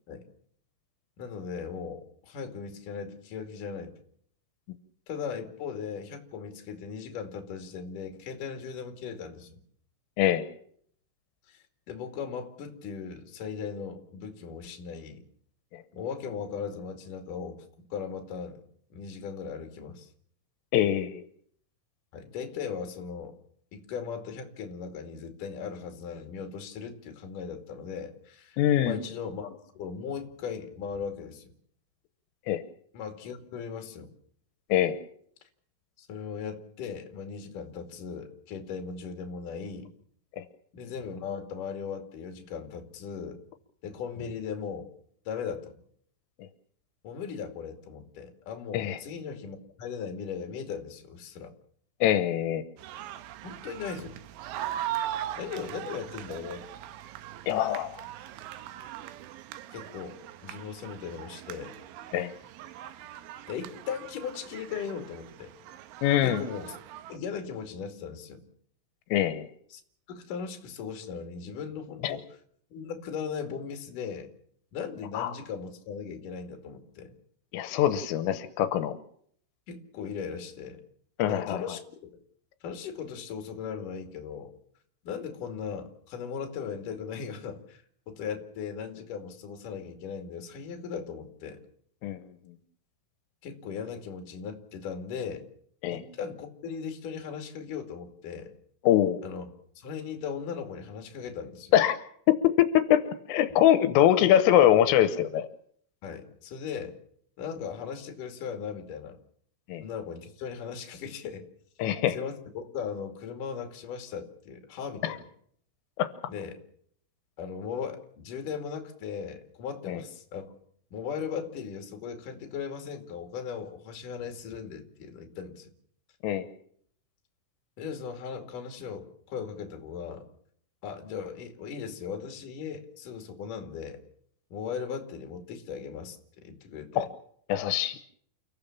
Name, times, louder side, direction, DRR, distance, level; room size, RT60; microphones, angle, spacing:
voice 1, 1.2-3.9 5.1-9.6 11.5-15.2 15.9-17.6 17.9-18.6 18.9-20.1 22.1-23.4 23.7-31.5 32.9-34.1 36.0-39.9 40.7-43.4 43.8-44.9 45.2-45.7 47.0-51.5 53.4-54.2 55.3-56.7 59.7-61.8 63.5-65.6 66.2-66.8 67.1-68.4 69.7-69.8 70.1-72.3 72.7-74.3 74.7-77.1 79.7-80.8 81.2-81.8 82.1-82.2 82.6-84.5 85.0-87.8 88.1-91.6 93.4-95.4 95.9-98.5 99.2-99.5 99.8-101.7 104.2-104.3 106.0-107.0 107.4-109.2 109.8-111.5 112.1-115.2 116.3-116.6 117.4-120.5 120.9-125.7 127.8-130.3 130.8-134.0 134.5-137.1, left 6 dB, 50° left, 5 dB, 3.4 m, -38 dB
voice 2, 20.7-21.2 28.6-29.0 32.5-32.6 34.7-35.0 40.4-40.5 48.7-49.0 52.0-52.6 57.5-58.0 62.1-62.3 66.0-66.4 69.1-69.5 72.0-72.2 75.2-75.3 77.5-79.0 81.2-81.6 92.0-92.2 95.8-96.0 98.9-99.2 101.7-102.0 102.3-103.0 103.3-105.5 109.7-109.8 111.8-112.2 115.0-115.2 116.0-116.1 119.9-120.0 126.2-126.5 137.0-137.1 137.5-138.0, left 11 dB, 85° left, 11 dB, 3.6 m, -23 dB
sound 1, 52.8-67.2, right 12 dB, 75° right, 3.4 m, -40 dB
29.5 x 15.5 x 7.3 m, 0.65 s
omnidirectional pair, 5.8 m